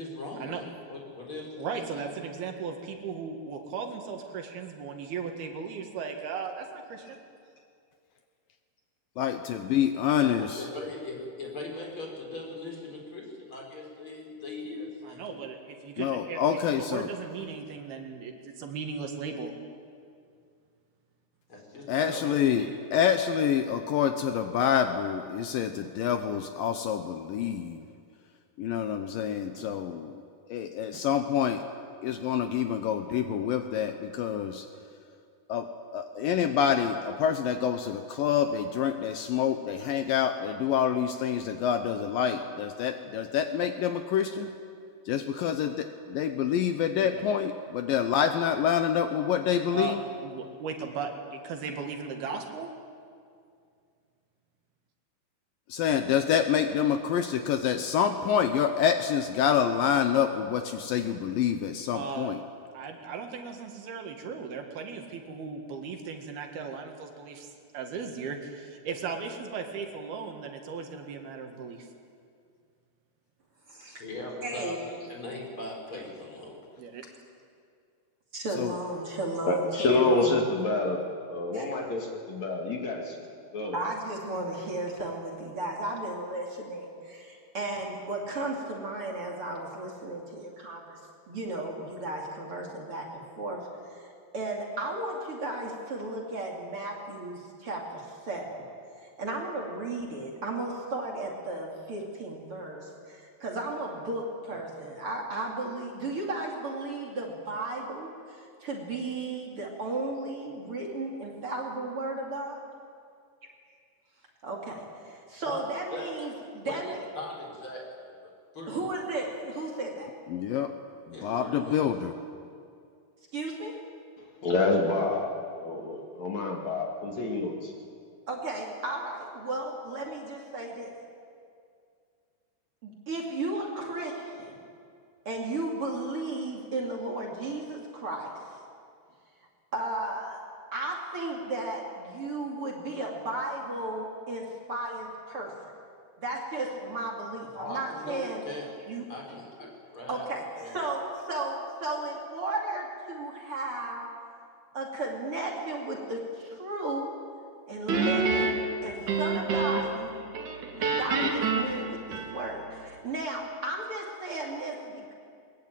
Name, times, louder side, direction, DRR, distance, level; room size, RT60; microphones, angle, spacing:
voice 1, 0.0-2.1 7.0-7.2 10.1-15.2 21.5-22.9 73.9-76.6 115.5-116.1 116.6-118.9 121.1-121.9 147.5-148.7 149.1-150.3 150.6-150.8, left 2 dB, 30° left, -1 dB, 4.9 m, -40 dB
voice 2, 1.6-7.2 15.0-19.5 29.5-29.7 30.9-31.0 46.9-47.1 49.5-52.7 61.9-62.4 62.7-67.5 67.7-71.9 76.8-77.0, right 5 dB, 75° right, 4 dB, 3.7 m, -37 dB
voice 3, 9.2-10.6 16.0-17.1 21.9-27.8 28.6-30.1 30.5-31.6 32.0-34.7 35.5-44.5 45.1-50.0 55.7-62.4 78.6-78.8 120.3-120.7 121.2-122.1, left 8 dB, 75° left, 8 dB, 2.4 m, -27 dB
voice 4, 73.7-74.0 74.4-74.8 78.3-80.3 81.5-81.6 83.7-91.0 91.3-94.1 94.3-98.6 99.0-112.6 114.4-117.0 118.7-120.1 123.3-123.8 128.3-130.9 132.8-134.6 135.2-138.6 139.7-140.4 140.7-145.5 146.2-148.4 148.9-149.0 150.1-150.4 150.7-154.1 154.7-157.1 157.7-160.3 160.7-165.1, right 2 dB, 40° right, -1 dB, 3.1 m, -34 dB
voice 5, 79.5-83.3 83.5-83.8 124.4-125.3 125.6-127.7, left 2 dB, 50° left, 1 dB, 3.0 m, -27 dB
Guitar, 157.9-160.0 160.3-162.7, right 4 dB, 55° right, 3.7 m, -28 dB
21.5 x 21.5 x 9.0 m, 2.3 s
omnidirectional pair, 4.5 m